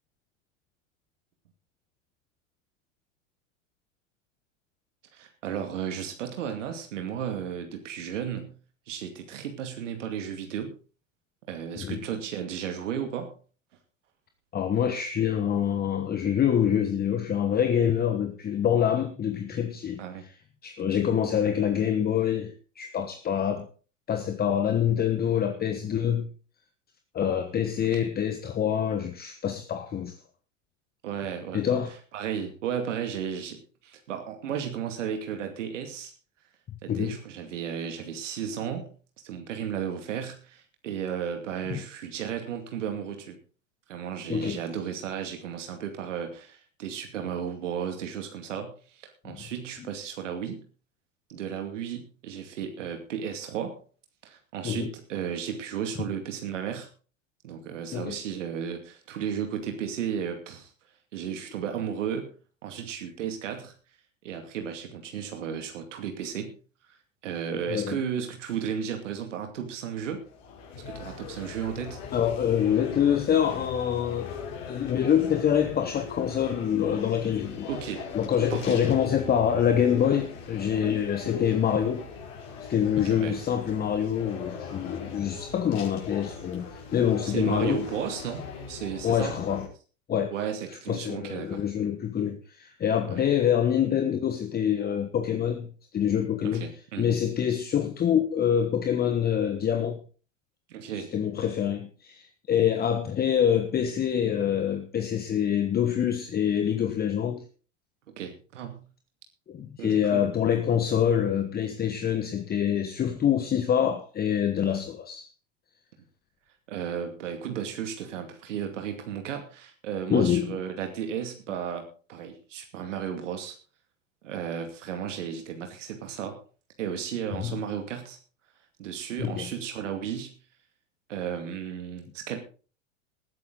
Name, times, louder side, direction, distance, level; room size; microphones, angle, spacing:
voice 1, 5.1-8.5 8.9-10.7 11.5-13.3 20.0-20.2 27.9-28.1 31.0-31.8 32.1-36.1 36.8-38.9 39.2-43.4 43.9-50.6 51.3-53.8 54.2-56.9 57.4-60.7 61.1-62.3 62.6-63.7 64.2-66.5 66.9-67.0 67.2-70.2 70.9-72.0 77.7-78.0 78.5-78.8 83.0-83.4 87.2-89.4 90.3-91.6 93.0-93.3 96.4-97.1 100.7-101.1 108.2-108.8 109.8-110.3 116.7-123.6 124.2-126.4 126.8-128.2 128.8-130.3 131.1-132.4, right 8 dB, 75° right, 2.4 m, -34 dB
voice 2, 14.5-20.0 20.6-23.7 24.1-26.3 27.1-30.2 31.5-31.9 36.9-37.1 41.7-41.8 44.3-44.6 54.6-54.9 57.9-58.2 67.7-68.0 72.1-74.3 74.7-77.7 78.1-82.0 82.7-86.7 86.9-87.8 89.0-89.7 90.1-90.3 90.9-96.7 97.0-100.0 100.9-107.4 109.5-115.3 120.1-120.6 127.4-127.5 129.2-129.5, left 9 dB, 25° left, 1.3 m, -26 dB
sound 1, 69.9-89.7, left 6 dB, 55° left, 5.7 m, -40 dB
19.0 x 9.7 x 3.9 m
hypercardioid pair, 95°, 38 cm